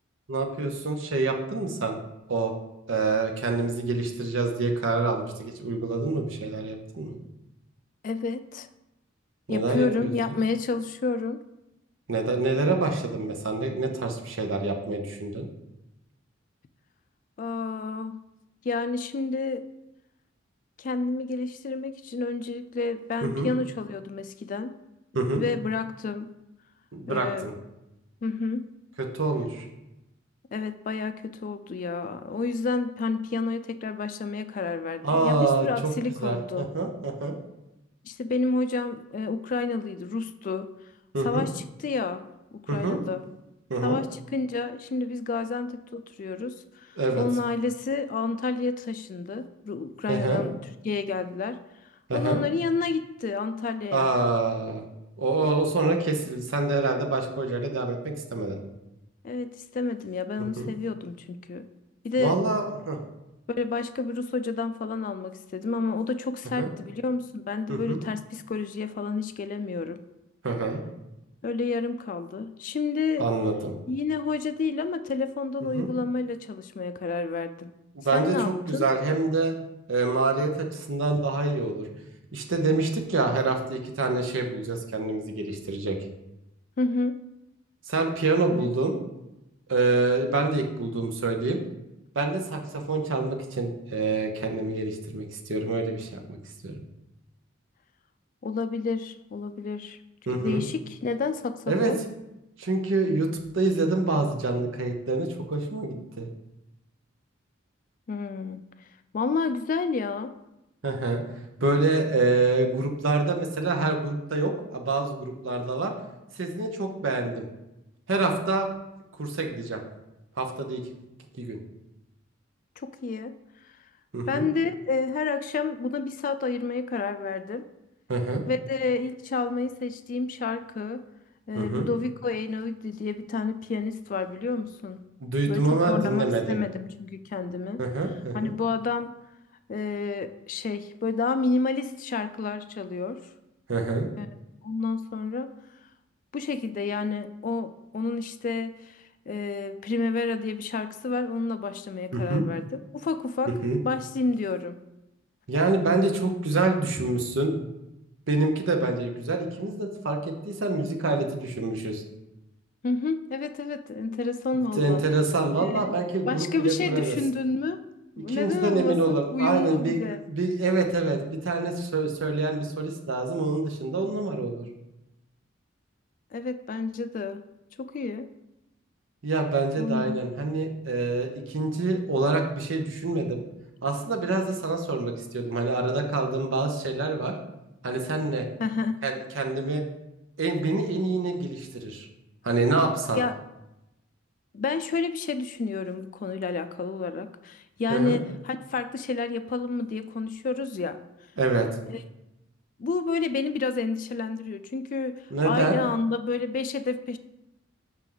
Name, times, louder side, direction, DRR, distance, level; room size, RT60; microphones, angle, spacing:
voice 1, 0.3-2.0 2.3-2.5 2.9-7.2 9.5-10.1 12.1-15.5 23.2-23.5 25.1-25.4 26.9-27.5 29.1-29.7 35.0-35.9 36.2-37.4 41.1-41.5 42.7-43.0 43.7-44.0 47.0-47.2 50.1-50.4 52.1-52.4 53.9-54.8 55.2-58.6 60.6-60.7 62.2-63.0 66.6-66.7 67.7-68.0 70.4-70.8 73.2-73.7 75.7-75.9 78.0-79.6 79.9-81.9 82.3-86.0 87.9-89.1 89.7-91.6 92.1-96.4 96.6-96.8 100.3-100.6 101.7-101.9 102.6-106.3 110.8-111.2 111.6-115.9 116.4-117.5 118.1-118.7 119.2-119.8 120.4-120.8 121.4-121.6 124.1-124.5 128.1-128.4 131.5-131.9 135.2-136.6 137.8-138.5 143.7-144.1 152.1-152.4 153.6-153.8 155.5-157.7 158.3-162.0 164.8-167.2 168.3-170.0 170.3-174.6 179.2-183.4 183.8-187.4 187.8-188.5 189.0-189.8 190.4-192.1 192.4-193.2 197.9-198.2 201.4-201.7 205.3-205.8, right 3 dB, 85° right, 3 dB, 0.8 m, -26 dB
voice 2, 8.0-8.7 9.5-11.4 17.4-18.2 18.6-19.6 20.8-24.7 25.4-26.3 27.1-27.5 28.2-28.6 30.5-36.7 38.0-40.7 41.2-43.2 43.8-50.6 50.8-51.6 52.1-54.1 59.2-61.7 62.0-62.4 63.6-70.0 71.4-73.3 73.9-77.7 78.1-78.8 86.8-87.2 88.5-88.7 98.4-100.0 100.4-102.0 108.1-108.6 109.1-110.3 122.8-123.3 124.3-127.7 128.5-131.0 131.5-135.0 135.5-137.8 138.3-139.1 139.7-143.2 144.2-144.3 144.6-145.5 146.3-149.0 149.3-152.6 152.9-153.5 153.8-154.8 162.8-165.0 165.6-165.9 166.3-167.8 168.2-170.2 176.3-177.4 177.8-178.3 179.8-180.3 188.6-189.0 193.2-193.3 194.5-201.0 201.9-202.0 202.8-207.2, left 4 dB, 45° left, 11 dB, 0.3 m, -30 dB
6.0 x 4.5 x 3.8 m, 0.91 s
head